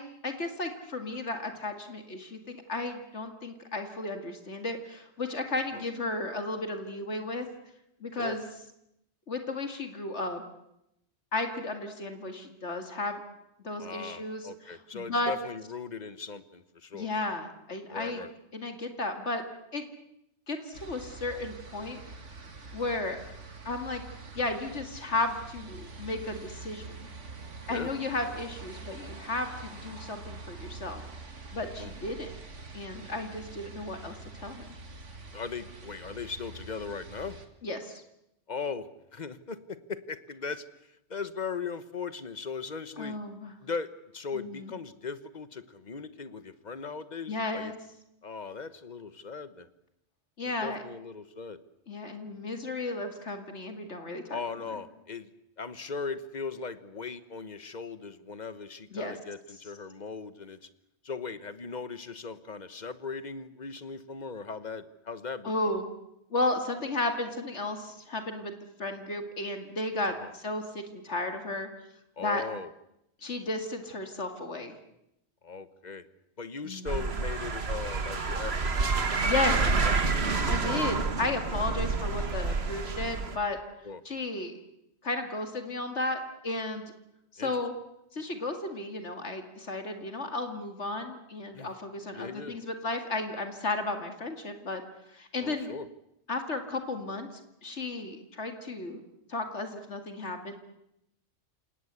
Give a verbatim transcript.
I guess, like, for me, that attachment issue thing, I don't think I fully understand it, which I kinda Mhm. give her a little bit of leeway with, Sure. because with the way she grew up, I could understand why she does have those Ah, issues, okay. So it's but definitely rooted in something for sure. yeah, I Right, I right. and I get that, but it gets to a certain point where I'm like, "Yeah, you just have to make a decision. I know Yeah. you have issues, but you have to do something for yourself." But she Mhm. didn't, and I just didn't know what else to tell her. Are they wait, are they still together right now? Yes. Oh, that's that's very unfortunate. So essentially, Oh, the so it mhm. becomes difficult to communicate with your friend nowadays. Like, it, Yes. oh, that's a little sad. Then that's Yeah, definitely a little sad. yeah, and misery loves company, and we don't really talk Oh anymore. no, it. I'm sure it feels like weight on your shoulders whenever she kind of gets into her Yes. modes, and it's. So wait, have you noticed yourself kind of separating recently from her, or how that how's that been going? Oh, well, something happened something else happened with the friend group, and they got Uh-huh. so sick and tired of her that Oh, she distanced herself away. okay. But you still Mhm. made it uh like your effort to Yes, to message her. I did. I apologized for what the group did, but Sure. she kinda ghosted me on that, and so Interesting. since she ghosted me, you know, I decided, you know what, I'll move on and Yeah. I'll focus on Yeah, other yeah. things with life. I I'm sad about my friendship, but and Oh, then sure. after a couple months, she tried to talk as if nothing happened.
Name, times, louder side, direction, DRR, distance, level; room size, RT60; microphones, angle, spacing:
voice 1, 0.0-7.5 8.0-8.4 9.3-10.4 11.3-13.2 13.6-15.3 16.9-18.3 18.5-19.4 19.7-19.9 20.5-22.0 22.7-23.2 23.6-24.0 24.3-27.1 27.7-31.0 31.5-32.4 32.7-34.6 37.6-38.0 43.0-43.5 44.3-44.7 47.3-47.7 50.4-50.8 51.9-54.4 58.9-59.2 65.4-65.9 66.3-68.5 68.8-71.7 72.2-72.4 73.2-74.8 76.6-77.0 79.3-79.6 80.5-83.6 84.0-84.5 85.0-86.8 87.3-87.7 88.1-94.8 95.1-95.7 96.3-97.3 97.6-99.0 99.3-100.5, left 2 dB, 70° left, 6 dB, 2.4 m, -34 dB
voice 2, 13.8-17.1 17.9-18.3 27.7-27.9 31.5-31.9 35.3-37.4 38.5-43.2 43.6-47.7 48.2-49.7 50.4-51.6 54.3-55.3 55.6-60.7 61.0-65.6 70.0-70.3 72.2-72.7 75.4-76.1 76.4-78.9 79.5-80.8 81.7-81.8 83.8-84.0 87.4-87.6 91.5-91.7 92.1-92.6 95.4-95.9, left 5 dB, 40° left, 13 dB, 1.2 m, -39 dB
sound 1, 20.7-37.5, right 3 dB, 85° right, 2.4 m, -45 dB
sound 2, 76.9-83.4, right 4 dB, 60° right, 1.8 m, -28 dB
28.0 x 18.5 x 8.1 m, 0.82 s
omnidirectional pair, 1.2 m